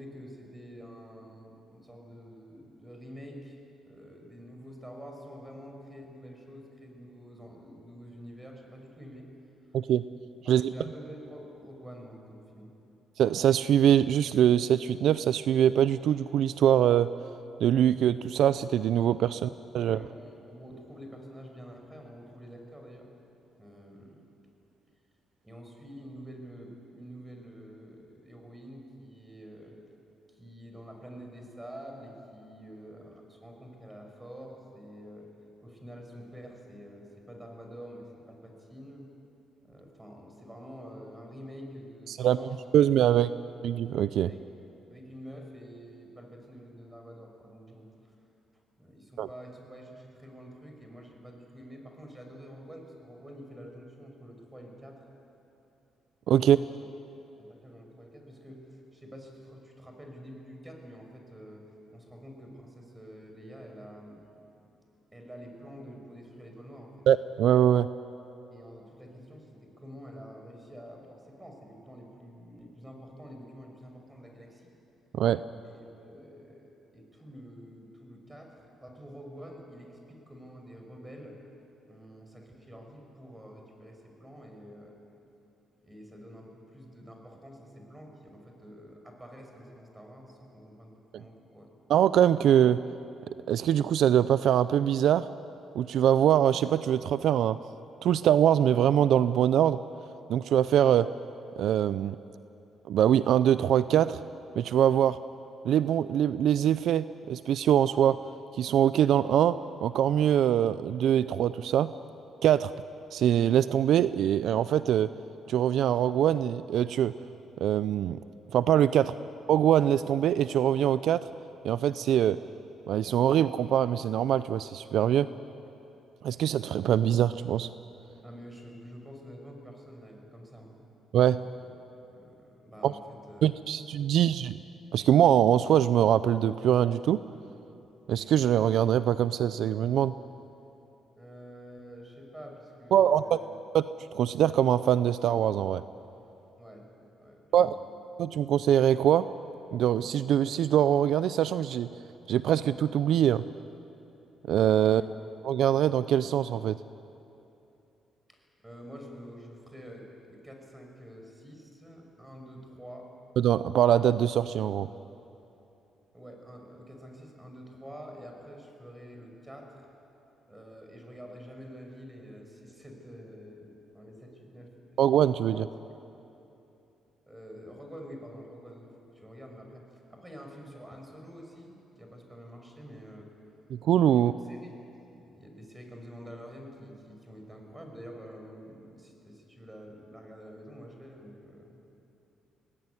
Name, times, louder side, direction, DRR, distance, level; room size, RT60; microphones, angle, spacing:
voice 1, 0.0-3.6 3.8-9.3 10.4-12.7 19.3-23.1 23.6-24.2 25.4-29.8 30.3-35.3 35.6-39.0 39.6-42.5 42.8-43.3 44.3-44.5 44.9-47.9 48.8-55.0 56.4-56.9 57.4-61.6 61.9-64.5 65.1-66.9 68.5-74.7 75.6-81.4 81.9-84.9 85.8-91.8 118.9-119.2 128.2-130.7 131.4-131.7 132.0-133.0 133.3-133.6 134.1-134.3 141.2-143.5 146.6-146.9 147.2-147.9 154.8-155.1 158.3-163.1 166.1-169.9 170.5-175.0 175.5-175.7 176.0-176.1 177.3-183.3 184.1-184.7 185.2-191.8, equal, 10° right, 2 dB, 5.7 m, -48 dB
voice 2, 13.2-17.1 17.6-20.0 42.1-42.4 42.7-43.3 43.6-44.3 49.2-49.3 56.3-56.6 67.1-67.9 75.1-75.4 91.9-92.8 93.5-95.3 95.7-97.6 98.0-99.8 100.3-101.1 101.6-102.2 102.9-104.2 104.6-105.2 105.6-108.2 108.5-111.9 112.4-112.7 113.1-115.1 115.5-117.1 117.6-118.2 118.5-119.1 119.5-121.3 121.6-122.4 122.9-125.3 126.2-127.7 131.1-131.4 132.8-132.9 133.4-134.6 134.9-137.2 138.1-140.1 142.9-143.4 143.7-143.9 144.1-145.8 147.5-147.7 148.2-149.3 149.7-151.9 152.3-153.4 154.5-155.0 155.4-156.8 163.4-164.9 175.0-175.7 183.7-184.3, right 10 dB, 75° right, 15 dB, 0.4 m, -23 dB
23.5 x 18.5 x 9.7 m, 2.9 s
cardioid pair, 90°, 0 cm